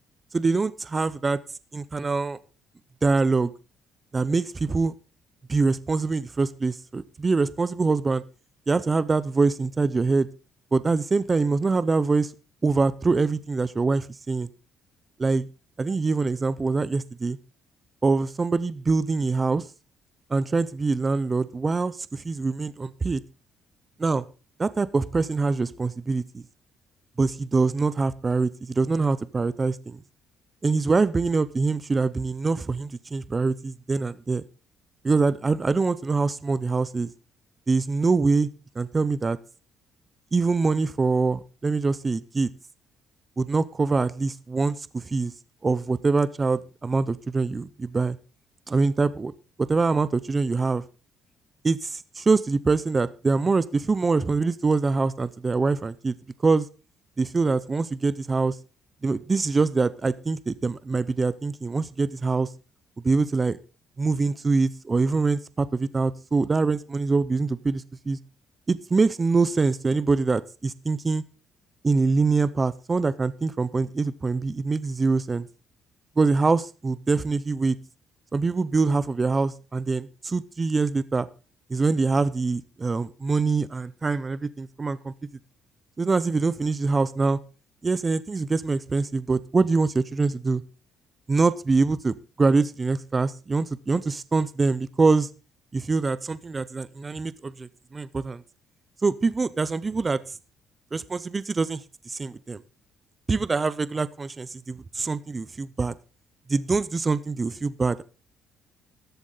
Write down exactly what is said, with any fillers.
So they don't have that internal dialogue that makes people be responsible in the first place. So to be a responsible husband, you have to have that voice inside your head. But at the same time, you must not have that voice overthrow everything that your wife is saying. Like, I think you gave an example, was that yesterday, of somebody building a house and trying to be a landlord while school fees remained unpaid. Now, that type of person has responsibilities, but he does not have priorities. He does not know how to prioritize things. And his wife bringing it up to him should have been enough for him to change priorities then and there. Because I, I, I don't want to know how small the house is. There is no way you can tell me that even money for, let me just say, gates would not cover at least one school fees of whatever child amount of children you, you buy. I mean, type whatever amount of children you have. It shows to the person that they are more they feel more responsibility towards that house than to their wife and kids because they feel that once you get this house, they, this is just that I think that they might be their thinking. Once you get this house, we'll be able to like move into it or even rent part of it out. So that rent money is what we'll be using to pay the school fees. It makes no sense to anybody that is thinking in a linear path. Someone that can think from point A to point B, it makes zero sense. Because a house will definitely wait. Some people build half of their house and then two, three years later is when they have the um, money and time and everything to come and complete it. So it's not as if you don't finish the house now. Yes, and things will get more expensive, but what do you want your children to do? Not be able to graduate to the next class. You want to you want to stunt them because you feel that something that is an inanimate object is more important. So people, there are some people that responsibility doesn't hit the same with them. People that have regular consciences, they will do something, they will feel bad. They don't do something, they will feel bad.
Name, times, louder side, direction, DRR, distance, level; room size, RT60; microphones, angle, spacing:
voice 1, 0.3-1.4 1.7-2.4 3.0-3.5 4.1-4.9 5.5-8.2 8.7-10.3 10.7-12.3 12.6-14.5 15.2-15.5 15.8-17.4 18.0-19.7 20.3-23.2 24.0-24.2 24.6-26.4 27.2-30.0 30.6-34.4 35.0-37.1 37.7-38.5 38.8-39.4 40.3-42.5 43.4-45.3 45.6-48.2 48.7-49.3 49.6-50.8 51.6-56.2 56.4-56.7 57.2-58.6 59.0-62.5 63.0-63.6 64.0-68.2 68.7-71.2 71.8-75.5 76.2-77.8 78.3-81.3 81.7-85.1 86.0-87.4 87.8-90.6 91.3-95.3 95.7-98.4 99.0-100.4 100.9-101.8 102.1-102.6 103.3-105.9 106.5-108.0, right 4 dB, 20° right, 17 dB, 0.5 m, -24 dB
14.0 x 11.5 x 3.8 m, 0.32 s
cardioid pair, 140°, 0 cm